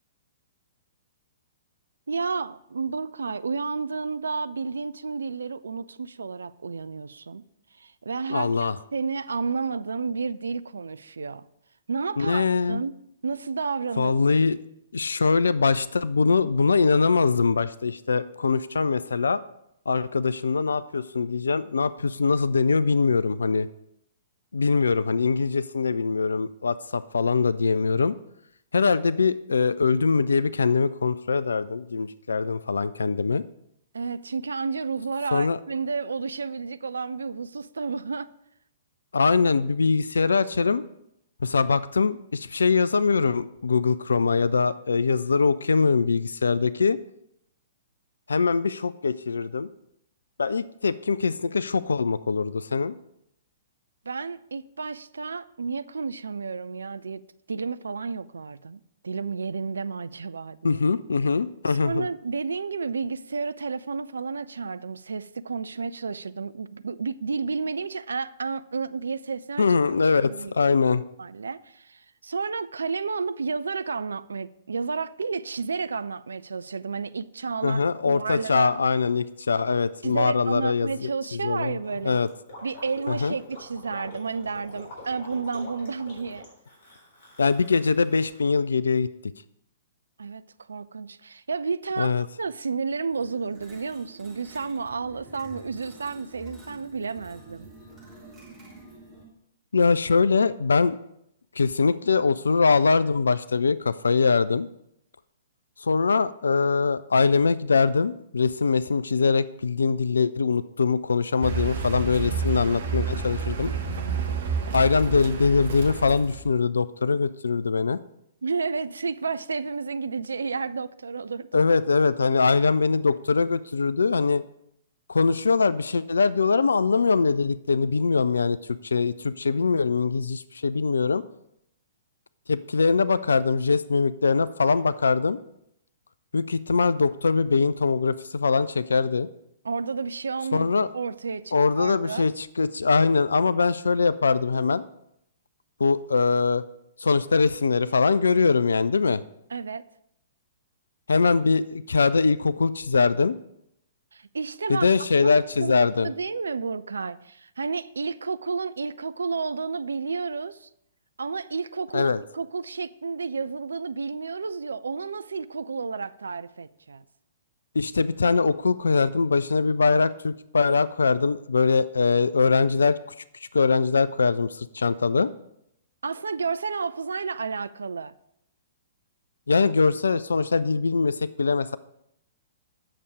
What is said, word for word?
Ya Burkay, uyandığında bildiğin tüm dilleri unutmuş olarak uyanıyorsun ve herkes Allah. seni anlamadığın bir dil konuşuyor. Ne Ne? yaparsın? Nasıl davranırsın? Vallahi şöyle başta bunu buna inanamazdım başta işte konuşacağım mesela arkadaşımla ne yapıyorsun diyeceğim. Ne yapıyorsun nasıl deniyor bilmiyorum hani. Bilmiyorum hani İngilizcesini de bilmiyorum. WhatsApp falan da diyemiyorum. Herhalde bir e, öldüm mü diye bir kendimi kontrol ederdim. Cimciklerdim falan kendimi. Evet, çünkü anca ruhlar Sonra aleminde oluşabilecek olan bir husus da bu. aynen bir bilgisayarı açarım. Mesela baktım hiçbir şey yazamıyorum Google Chrome'a ya da e, yazıları okuyamıyorum bilgisayardaki. Hemen bir şok geçirirdim. Ben ilk tepkim kesinlikle şok olmak olurdu senin. Ben ilk başta niye konuşamıyorum ya diye dilimi falan yoklardım. Dilim yerinde mi acaba Hı diye. hı hı hı. Hı hı. Sonra dediğin gibi bilgisayarı, telefonu falan açardım. Sesli konuşmaya çalışırdım. B- Bir dil bilmediğim için "a, a, ı" diye Hı sesler hı. çıkartırdım Evet, yüksek aynen. ihtimalle. Sonra kalemi alıp yazarak anlatmaya, yazarak değil de çizerek anlatmaya çalışırdım. Hani ilk Hı çağlar hı. Orta çağ, duvarlara aynen ilk çağ. Evet, çizerek mağaralara anlatmaya yazı çalışıyorlar ya çiziyordum. böyle. Evet. Bir Hı elma hı. şekli çizerdim. Hani derdim "E, bundan bundan" diye. Yani bir gecede beş bin yıl geriye gittik. Evet, korkunç. Ya bir taraftan Evet. da sinirlerim bozulurdu biliyor musun? Gülsem mi, ağlasam mı, üzülsem mi, sevinsem mi bilemezdim. Ya şöyle ben kesinlikle oturur ağlardım başta bir kafayı yerdim. Sonra e, aileme giderdim. Resim mesim çizerek bildiğim dilleri unuttuğumu, konuşamadığımı falan böyle resimle anlatmaya çalışırdım. Ailem del- delirdiğimi falan düşünürdü. Doktora götürürdü beni. Evet, ilk başta hepimizin gideceği yer doktor olurdu. Evet evet hani ailem beni doktora götürürdü. Hani konuşuyorlar bir şeyler diyorlar ama anlamıyorum ne dediklerini. Bilmiyorum yani Türkçe. Türkçe bilmiyorum. İngilizce hiçbir şey bilmiyorum. Tepkilerine bakardım. Jest mimiklerine falan bakardım. Büyük ihtimal doktor bir beyin tomografisi falan çekerdi. Orada da bir şey olmadı Sonra ortaya orada da bir şey çıkardı. çıkıyor. Aynen ama ben şöyle yapardım hemen. Bu e, sonuçta resimleri falan görüyorum yani değil mi? Evet. Hemen bir kağıda ilkokul çizerdim. İşte Bir bak de şeyler asıl sıkıntı çizerdim. değil mi Burkay? Hani ilkokulun ilkokul olduğunu biliyoruz ama ilkokulun Evet. ilkokul şeklinde yazıldığını bilmiyoruz ya. Onu nasıl ilkokul olarak tarif edeceğiz? İşte bir tane okul koyardım. Başına bir bayrak, Türk bayrağı koyardım. Böyle e, öğrenciler, küçük küçük öğrenciler koyardım sırt çantalı. Aslında görsel hafızayla alakalı. Yani görsel sonuçta dil bilmesek bile mesela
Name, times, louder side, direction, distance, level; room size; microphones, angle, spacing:
voice 1, 2.1-7.4 7.8-11.4 11.9-12.9 13.2-14.4 24.7-24.8 33.9-38.3 54.1-57.2 57.5-60.8 61.7-69.7 70.2-70.5 71.2-77.8 78.1-78.8 80.0-82.2 82.6-86.5 90.2-90.4 90.7-97.7 118.4-121.6 139.6-142.3 149.5-149.8 154.1-154.9 155.6-160.7 161.2-167.0 176.0-178.1, right 4 dB, 65° right, 0.3 m, -31 dB
voice 2, 8.3-8.7 12.2-12.8 14.0-14.6 14.9-19.4 19.9-23.7 24.5-28.1 28.7-33.4 35.3-35.6 39.1-40.8 41.4-47.0 48.3-49.7 50.4-52.9 60.6-62.1 69.6-71.0 77.6-81.8 82.0-82.3 83.1-83.3 87.4-89.1 92.0-92.2 99.7-101.0 101.6-104.7 105.8-113.7 114.7-118.0 121.5-124.4 125.1-128.6 128.8-131.2 132.5-135.4 136.3-139.3 140.5-140.9 141.5-144.8 145.8-146.6 147.0-149.2 151.1-153.4 154.7-156.1 161.9-162.2 167.7-173.0 173.5-175.3 179.5-181.8, left 4 dB, 65° left, 0.3 m, -22 dB
Gurgling, 81.5-88.4, left 1 dB, 45° left, 3.9 m, -45 dB
sound 1, 93.1-99.2, right 2 dB, 10° right, 3.6 m, -48 dB
Car, 111.4-116.5, right 5 dB, 50° right, 1.1 m, -30 dB
8.7 x 6.8 x 4.9 m
figure-of-eight pair, 115°, 0 cm